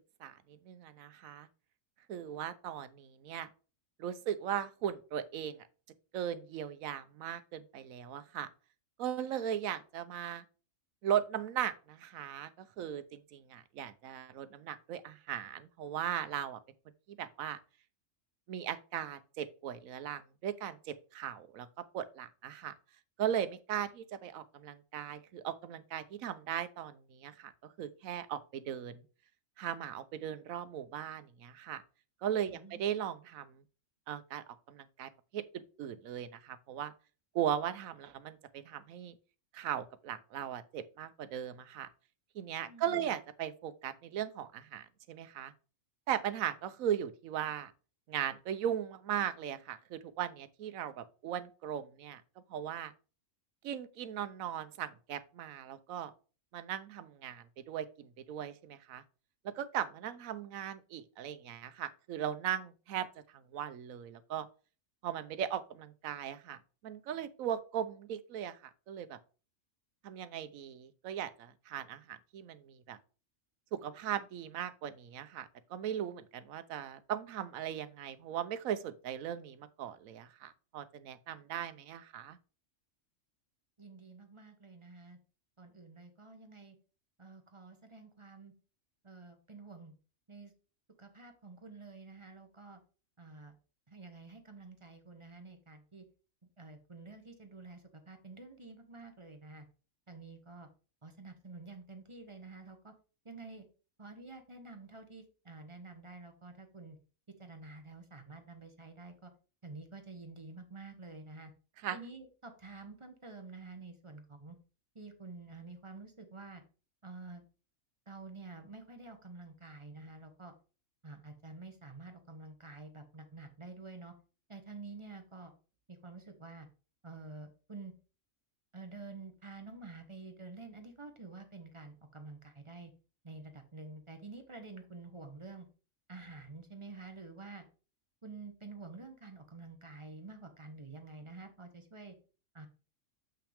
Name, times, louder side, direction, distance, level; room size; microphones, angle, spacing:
voice 1, 0.2-1.5 2.1-3.5 4.0-5.6 6.1-8.5 9.0-10.4 11.0-16.6 17.1-17.6 18.5-22.7 23.2-29.1 29.6-31.8 32.2-33.6 34.1-36.9 37.3-39.2 39.5-41.9 42.3-45.5 46.1-47.7 48.1-52.2 52.5-52.9 53.6-56.1 56.5-59.0 59.4-63.1 63.3-64.5 65.0-66.6 66.8-69.2 70.0-73.0 73.7-82.4 111.8-112.0, right 10 dB, 90° right, 1.1 m, -38 dB
voice 2, 42.6-43.0 83.8-85.2 85.6-86.8 87.2-88.5 89.0-89.9 90.3-90.5 91.0-92.8 93.2-93.5 93.9-96.0 96.6-99.7 100.1-100.7 101.0-102.9 103.2-103.7 104.0-107.0 107.4-109.3 109.6-111.5 111.9-114.6 114.9-116.6 117.0-117.4 118.1-120.5 121.0-124.1 124.5-125.6 125.9-126.7 127.0-127.9 128.7-132.9 133.2-135.7 136.1-137.6 138.2-142.1 142.5-142.7, right 3 dB, 25° right, 1.0 m, -49 dB
7.3 x 5.8 x 3.4 m
omnidirectional pair, 1.4 m